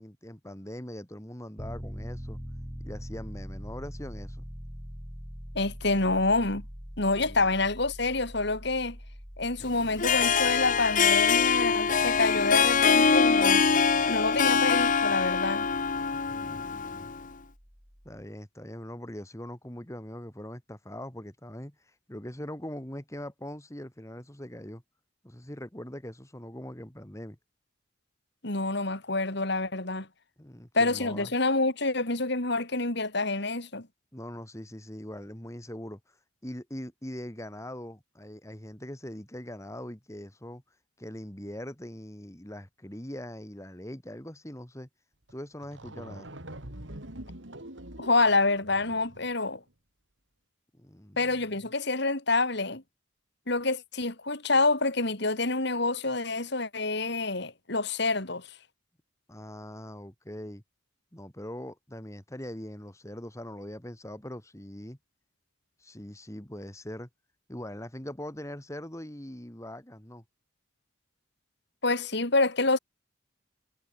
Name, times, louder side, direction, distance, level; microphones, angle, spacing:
voice 1, 0.0-2.4 2.8-4.4 7.2-7.6 16.3-17.1 18.0-24.8 25.2-27.4 30.4-31.3 34.1-36.2 36.4-40.6 41.0-44.9 45.3-46.4 50.7-51.5 59.3-60.6 61.1-65.0 65.8-67.1 67.5-70.2, left 1 dB, 15° left, 2.7 m, -42 dB
Piano, 1.6-18.3, equal, 10° right, 4.0 m, -44 dB
voice 2, 5.6-6.7 7.0-9.0 9.4-13.6 14.1-15.7 28.4-30.1 30.7-33.9 48.0-49.6 51.2-52.8 53.5-58.5 71.8-72.8, left 3 dB, 60° left, 3.5 m, -27 dB
Harp, 9.8-17.2, left 6 dB, 40° left, 0.8 m, -24 dB
sound 1, 45.3-45.4 45.6-49.4, right 1 dB, 70° right, 4.2 m, -44 dB
head